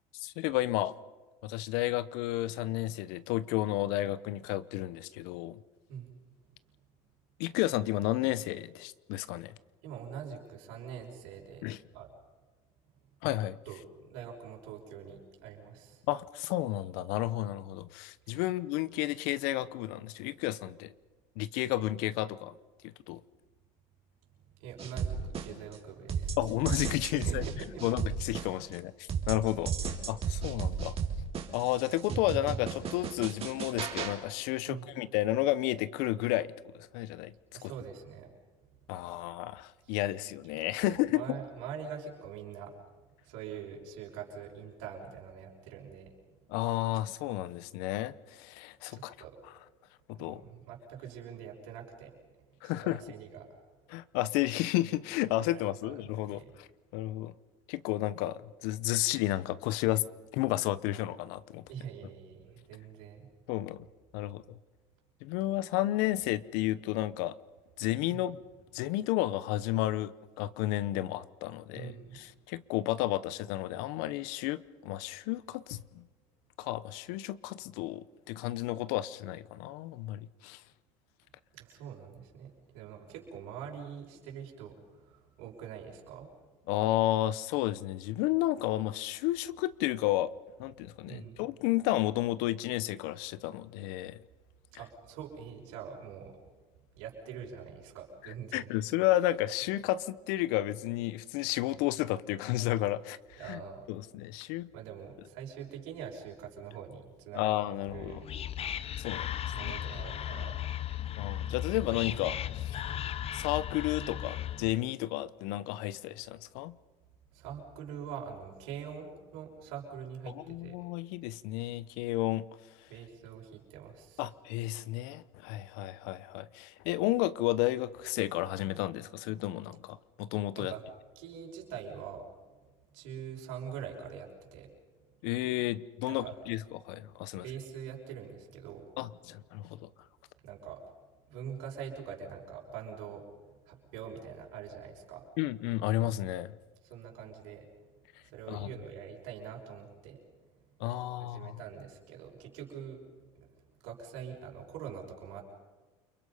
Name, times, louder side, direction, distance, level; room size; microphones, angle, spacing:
voice 1, 0.1-1.0 1.4-5.6 7.4-9.5 11.6-11.8 13.2-13.6 16.1-20.9 21.4-22.5 22.8-23.2 26.4-27.4 27.8-31.0 31.5-37.3 37.6-37.7 38.9-41.4 46.5-49.1 50.1-50.4 52.6-53.0 53.9-56.7 56.9-57.3 57.7-61.6 63.5-63.8 64.1-64.6 65.2-67.3 67.8-68.4 68.7-76.0 76.6-80.6 86.7-90.3 90.6-94.2 98.2-103.2 103.4-103.6 103.9-104.7 107.3-108.2 109.0-109.3 109.6-109.7 111.2-112.4 112.6-112.8 113.3-116.7 120.3-122.4 124.2-130.7 135.2-137.4 139.0-139.9 145.4-146.5 148.5-148.7 150.8-151.6, left 15 dB, 75° left, 0.9 m, -32 dB
voice 2, 9.8-11.6 11.9-12.1 13.7-16.0 24.6-26.4 27.1-27.9 34.7-35.0 37.5-38.3 39.8-40.0 40.8-42.7 43.2-46.1 48.9-49.4 50.1-52.2 52.6-53.5 55.5-55.9 56.3-56.5 61.7-63.3 68.1-68.3 71.7-72.2 81.5-86.3 91.1-91.5 94.7-96.4 96.9-98.7 103.4-103.8 104.7-108.3 109.5-110.6 117.3-120.8 122.9-124.2 130.6-130.8 131.2-132.2 132.9-134.7 136.1-136.4 137.3-138.9 140.4-140.8 141.3-145.3 146.8-147.7 148.2-150.2 151.2-153.0 153.3-155.4, right 8 dB, 80° right, 5.9 m, -44 dB
sound 1, 24.8-25.8 26.1-28.8 29.1-34.1, right 6 dB, 40° right, 3.4 m, -34 dB
Whispering, 107.9-114.8, left 10 dB, 40° left, 0.8 m, -36 dB
29.5 x 23.0 x 5.6 m
supercardioid pair, 100°, 16 cm